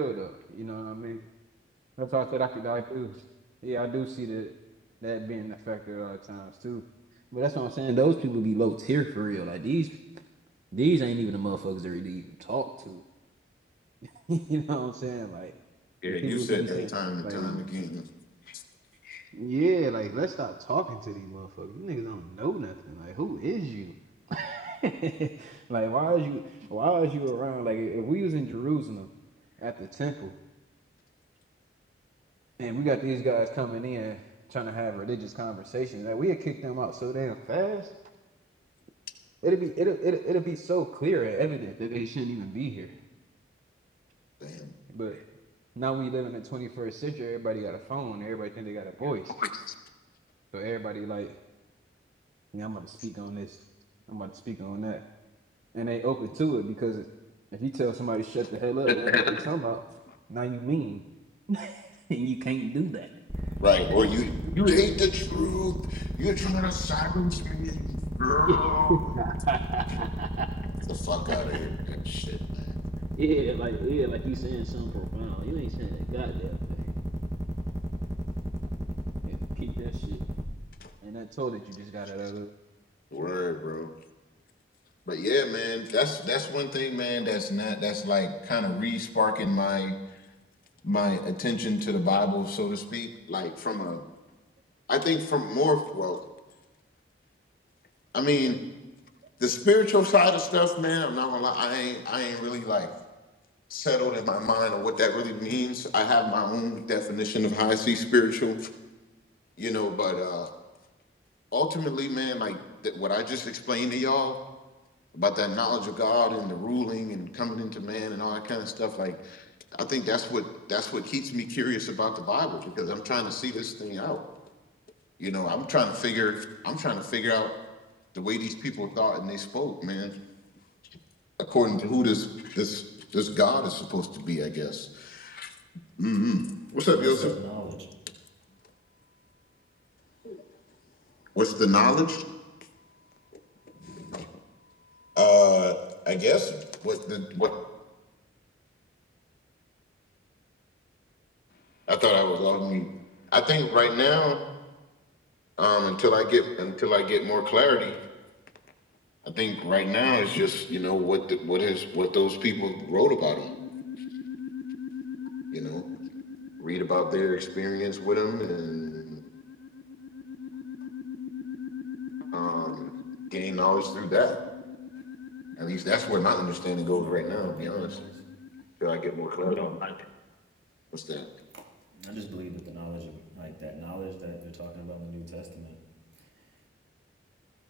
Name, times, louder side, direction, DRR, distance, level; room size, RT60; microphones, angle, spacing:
voice 1, 0.0-1.2 2.0-3.1 3.6-4.5 5.0-6.8 7.3-10.0 10.7-13.0 14.0-15.5 16.1-16.9 17.2-17.6 19.3-23.9 24.3-29.1 29.6-30.3 32.6-37.9 39.4-43.0 44.9-45.2 45.8-49.3 50.5-51.4 52.5-53.6 54.1-55.0 55.7-57.1 57.5-59.8 60.3-61.0 61.5-63.6 63.9-64.1 68.5-70.6 71.3-71.4 73.2-76.9 79.3-80.3 81.0-82.5 105.5-105.6, right 3 dB, 40° right, 8 dB, 0.3 m, -30 dB
voice 2, 16.0-18.1 18.5-18.6 19.0-19.2 44.4-44.7 49.4-49.7 58.9-59.2 63.6-69.0 70.9-71.7 72.1-72.8 80.8-80.9 83.1-83.9 85.1-90.0 90.8-94.0 94.9-96.2 98.1-98.6 99.4-102.9 103.7-108.7 109.6-110.5 111.5-114.4 115.1-119.4 119.8-124.2 125.2-127.5 128.1-130.1 131.5-132.8 133.1-135.5 136.0-136.5 136.7-137.3 140.2-140.4 141.4-142.2 143.8-144.3 145.2-145.8 146.1-147.5 151.9-152.9 153.3-154.4 155.6-158.0 159.2-163.5 165.5-165.8 166.6-169.2 172.3-172.9 173.3-174.4 175.6-177.9 178.8-179.9 180.9-181.3, left 3 dB, 50° left, 8 dB, 0.7 m, -26 dB
sound 1, 63.3-80.4, right 1 dB, 15° right, 0.7 m, -33 dB
voice 3, 136.8-137.9 176.8-178.2 181.5-185.8 186.2-186.5, right 2 dB, 80° right, 1 dB, 1.6 m, -39 dB
sound 2, 162.3-178.6, left 7 dB, 85° left, 0.4 m, -41 dB
20.0 x 15.0 x 2.3 m, 1.1 s
head